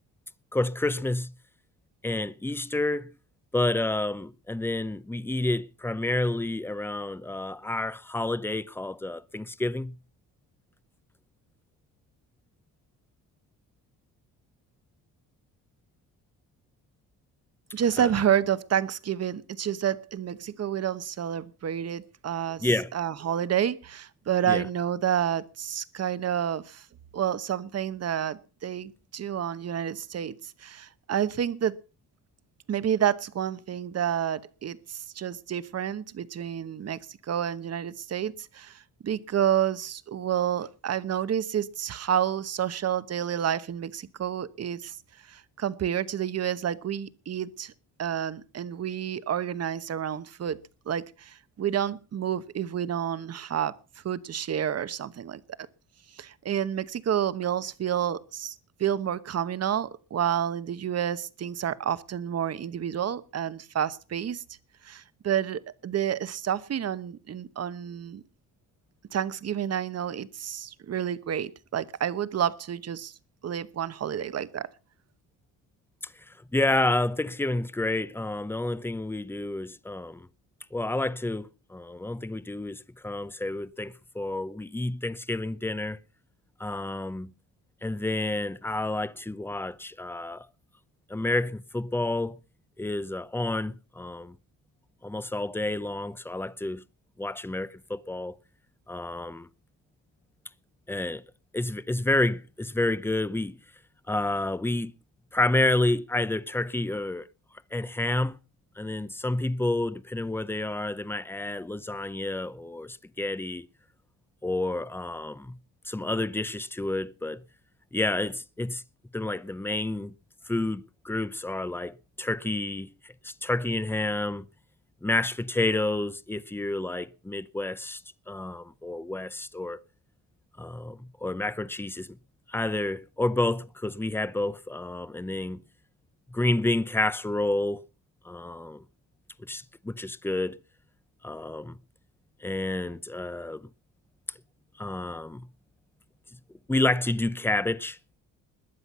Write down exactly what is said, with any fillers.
Of course, Christmas and Easter, but um, and then we eat it primarily around uh, our holiday called uh, Thanksgiving. Just I've Uh, heard of Thanksgiving. It's just that in Mexico we don't celebrate it as yeah, a holiday, but I yeah, know that's kind of, well, something that they do on United States. I think that maybe that's one thing that it's just different between Mexico and United States, because, well, I've noticed it's how social daily life in Mexico is compared to the U S. Like, we eat, um, and we organize around food. Like, we don't move if we don't have food to share or something like that. In Mexico, meals feel feel more communal, while in the U S things are often more individual and fast paced. But the stuffing on in, on Thanksgiving, I know it's really great. Like, I would love to just live one holiday like that. yeah. uh, Thanksgiving's great. Um, the only thing we do is, um, well, I like to. Um, the only thing we do is we come, say we're thankful for. We eat Thanksgiving dinner, um, and then I like to watch uh, American football is uh, on um, almost all day long, so I like to watch American football. Um, and it's it's very it's very good. We uh, we primarily either turkey or and ham, and then some people, depending where they are, they might add lasagna or spaghetti or um, some other dishes to it. But yeah, it's it's the like the main food groups are like turkey, turkey and ham, mashed potatoes if you're like Midwest um, or West, or um, or macaroni and cheese is either or both because we had both, um, and then green bean casserole, um, which is which is good, um, and um um, we like to do cabbage.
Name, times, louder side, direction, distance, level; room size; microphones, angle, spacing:
voice 1, 0.5-1.3 2.0-3.1 3.5-9.9 18.0-18.1 22.6-22.9 24.5-24.6 76.0-80.3 80.7-86.0 86.6-87.3 87.8-90.5 91.1-92.4 92.8-94.4 95.0-96.8 97.2-98.4 98.9-99.5 100.9-101.2 101.5-103.6 104.1-104.9 105.3-107.3 107.7-108.4 108.8-113.7 114.4-115.6 115.8-117.4 117.9-118.8 119.1-120.1 120.5-124.5 125.0-128.0 128.3-129.8 130.6-132.2 132.5-135.6 136.3-137.8 138.2-138.8 139.5-140.6 141.2-141.8 142.4-143.7 144.8-145.5 146.7-148.0, left 2 dB, 5° left, 0.7 m, -29 dB
voice 2, 17.7-22.6 22.9-26.8 27.1-31.7 32.7-45.0 45.3-47.7 48.0-50.6 50.9-53.7 54.0-55.4 56.2-58.5 58.8-64.4 64.8-68.2 69.1-73.1 73.4-74.7, right 9 dB, 40° right, 1.0 m, -29 dB
21.0 x 7.8 x 5.5 m
cardioid pair, 115°, 38 cm